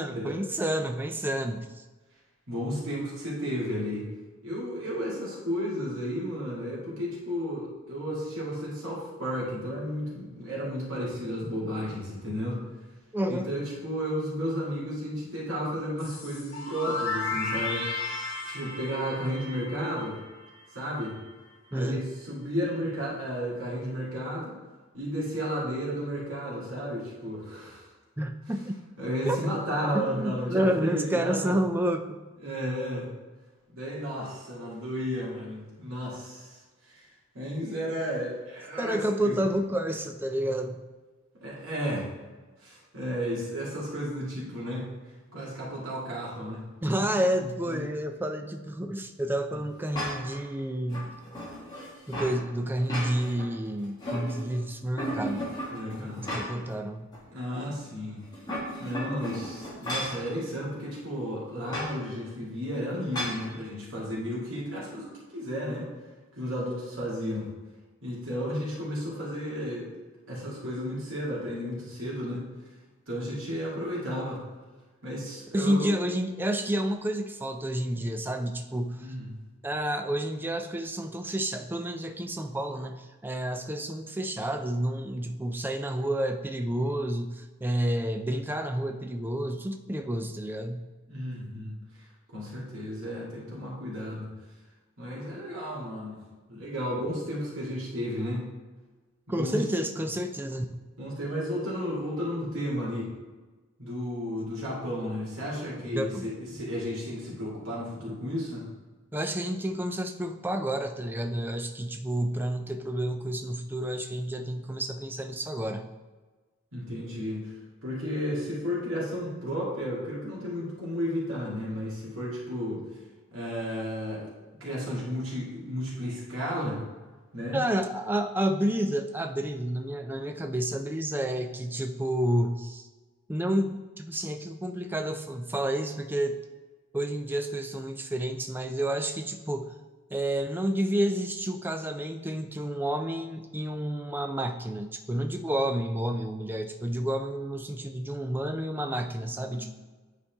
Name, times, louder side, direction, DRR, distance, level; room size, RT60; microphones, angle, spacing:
voice 1, 0.0-1.8 13.1-13.5 21.7-22.0 28.2-28.7 29.2-29.4 29.9-32.2 38.8-40.8 46.8-51.1 52.1-55.4 56.2-57.1 75.5-79.1 79.6-90.8 99.3-100.8 105.9-106.3 109.1-115.8 127.5-132.9 133.3-136.4 136.9-139.7 140.1-149.7, right 1 dB, 10° right, 6 dB, 0.3 m, -30 dB
voice 2, 2.5-4.1 4.4-12.6 13.3-17.8 18.4-20.1 20.7-21.2 21.7-24.5 24.9-27.9 29.0-31.5 32.4-33.1 33.7-39.5 41.4-42.1 42.6-44.9 45.3-46.6 47.4-47.9 49.5-49.6 55.7-56.3 57.3-58.2 58.8-65.9 66.3-67.5 68.0-69.9 70.3-72.4 73.1-74.4 75.0-75.8 79.0-79.4 91.1-91.7 92.3-94.3 95.0-96.2 96.5-98.4 99.3-99.6 101.0-103.1 103.8-108.7 116.7-122.8 123.3-124.3 124.6-126.8 127.3-127.6 149.3-149.7, equal, 75° right, -7 dB, 2.2 m, -33 dB
sound 1, 16.0-20.7, left 3 dB, 65° left, 2.1 m, -34 dB
sound 2, 49.9-50.4 50.9-52.4 52.7-53.5 53.8-54.6 55.0-56.7 57.1-57.2 58.2-60.2 61.7-61.9 63.1-63.4, equal, 20° left, 1.7 m, -34 dB
9.7 x 4.2 x 3.5 m, 1.3 s
head